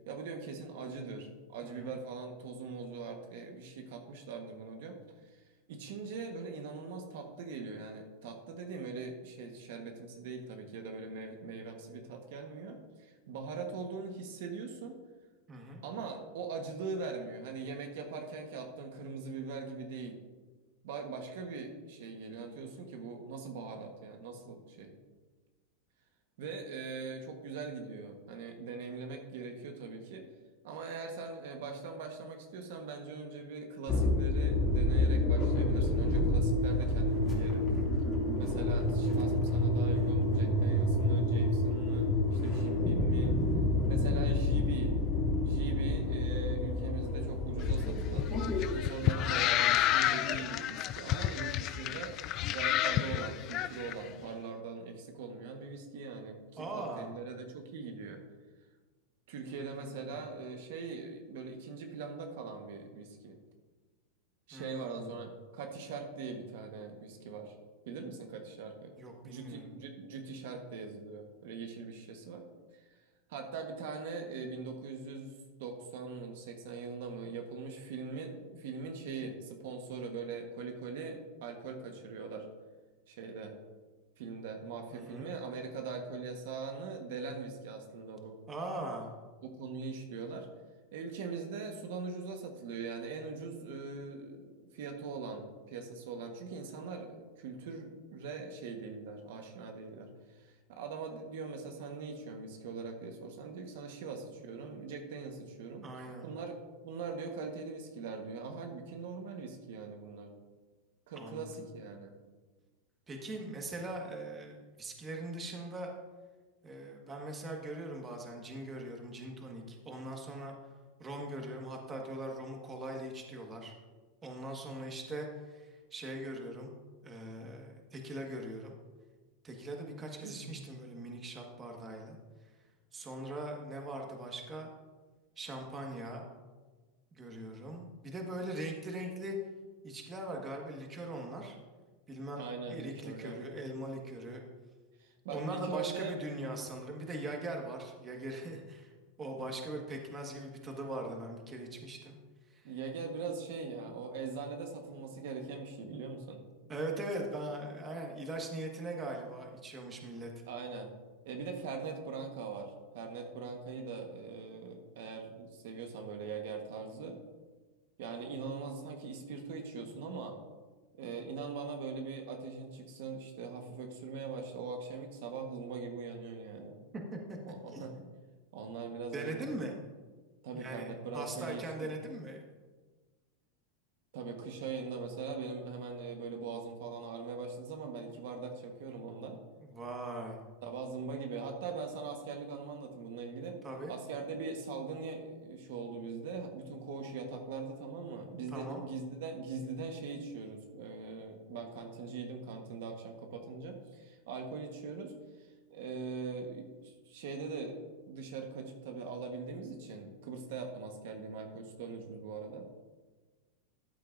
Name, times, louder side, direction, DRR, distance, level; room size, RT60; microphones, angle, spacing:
voice 1, 0.1-5.4 5.7-15.0 15.8-20.2 20.8-24.9 26.4-30.3 30.6-37.9 38.4-43.4 43.9-45.0 45.4-48.3 48.7-52.1 52.5-58.2 59.3-63.4 64.5-67.5 67.8-68.9 69.2-72.4 72.7-73.0 73.3-82.5 83.1-83.5 84.2-88.4 89.4-90.5 90.9-94.4 94.7-105.9 106.2-106.5 106.8-110.3 111.1-112.1 130.2-130.5 142.3-143.4 145.0-146.1 152.6-156.4 160.4-160.9 161.2-167.2 168.0-170.4 171.0-176.8 177.4-177.9 178.5-179.5 180.4-181.9 184.1-189.4 190.6-193.6 193.9-207.8 208.1-212.6, right 4 dB, 70° right, 4 dB, 1.3 m, -41 dB
voice 2, 1.6-1.9 15.5-15.8 42.5-42.9 56.6-57.1 59.5-60.1 64.5-65.2 69.0-69.7 84.9-85.3 88.5-89.1 105.8-106.3 111.1-111.5 113.1-115.9 116.6-120.5 121.0-123.7 124.2-126.7 127.0-128.7 129.4-132.2 132.9-134.7 135.4-136.3 137.1-139.4 139.8-141.6 142.1-142.4 142.7-144.4 145.3-148.9 149.2-152.1 152.5-152.7 156.7-160.3 177.3-177.4 177.7-178.1 179.1-179.8 180.5-182.4 189.6-190.4 193.6-193.9 198.5-198.8, right 1 dB, 20° right, 1 dB, 1.6 m, -41 dB
sound 1, 33.9-48.7, left 1 dB, 20° left, 2.5 m, -29 dB
sound 2, 47.6-53.9, left 12 dB, 40° left, 0.4 m, -30 dB
13.0 x 8.5 x 2.6 m, 1.3 s
supercardioid pair, 140°, 0 cm